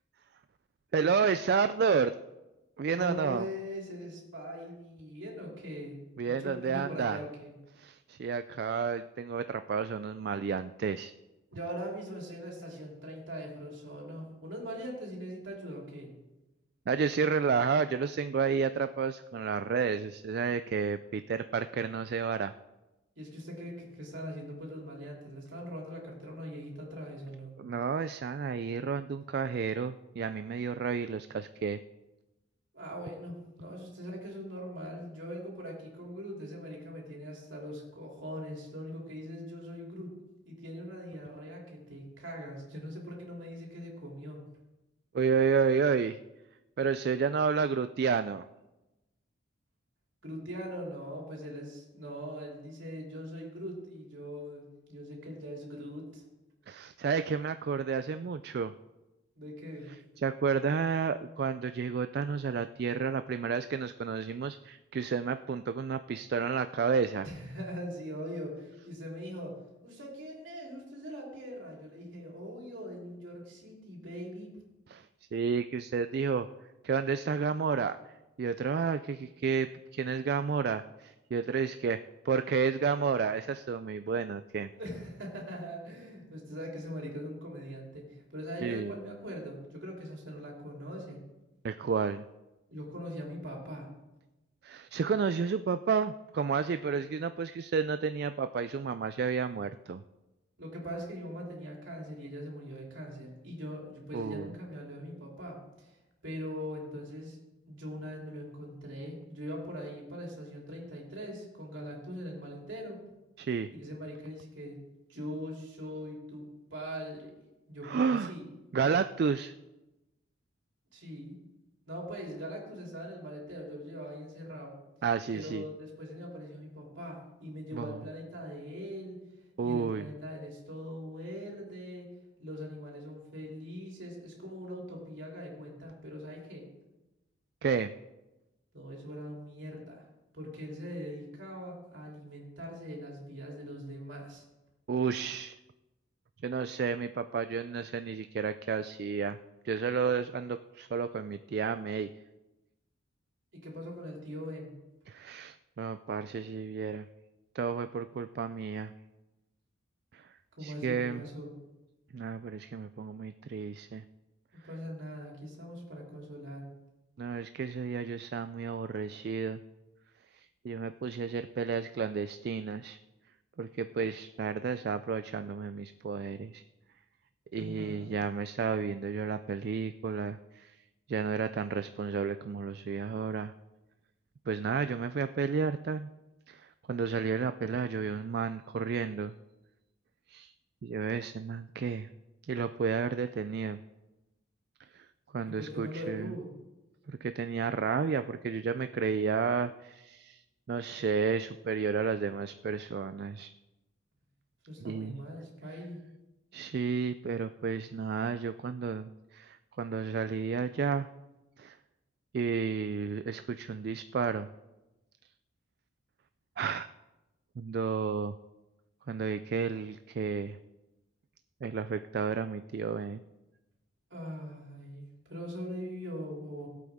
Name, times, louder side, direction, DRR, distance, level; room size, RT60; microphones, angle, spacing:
voice 1, 0.9-2.1 2.8-3.5 6.2-7.2 7.8-11.1 16.9-22.5 27.6-31.8 45.1-46.2 46.8-48.4 56.7-58.7 60.2-67.3 74.9-75.1 75.3-76.5 76.8-78.0 78.4-82.0 82.2-84.7 88.6-88.9 91.6-92.2 94.6-100.0 104.1-104.5 113.4-113.7 117.8-118.3 118.7-119.5 125.0-125.6 127.7-128.0 129.6-130.0 137.6-137.9 144.9-145.6 146.4-149.4 149.6-152.1 155.1-157.1 157.6-158.9 160.1-160.3 160.6-161.2 162.1-164.0 167.2-169.6 170.6-173.0 173.6-176.6 177.5-180.7 181.1-183.5 184.5-186.1 186.5-186.6 186.9-189.3 190.3-190.5 190.8-192.1 192.5-193.8 195.3-196.3 197.1-200.4 200.7-203.5 204.8-205.2 206.5-211.1 211.6-211.8 212.3-214.5 216.6-216.9 217.6-218.3 219.1-220.6 221.6-223.2, right 6 dB, 55° right, 11 dB, 0.3 m, -31 dB
voice 2, 2.9-7.6 11.5-16.1 23.2-27.5 32.7-40.1 40.4-44.4 50.2-56.2 59.4-59.9 67.2-69.5 69.8-74.5 84.7-91.2 92.7-93.9 96.8-96.9 100.6-106.0 106.2-107.4 107.7-113.0 113.7-114.8 115.1-116.4 116.7-117.3 117.7-118.4 120.9-121.4 121.9-124.7 125.3-129.2 129.6-132.1 132.4-136.6 138.7-140.0 140.3-144.4 153.5-154.7 160.6-161.5 164.5-166.6 177.5-178.1 195.5-196.5 204.7-206.0 224.1-226.7, equal, 75° right, -2 dB, 3.4 m, -41 dB
18.0 x 8.3 x 3.6 m, 1.0 s
head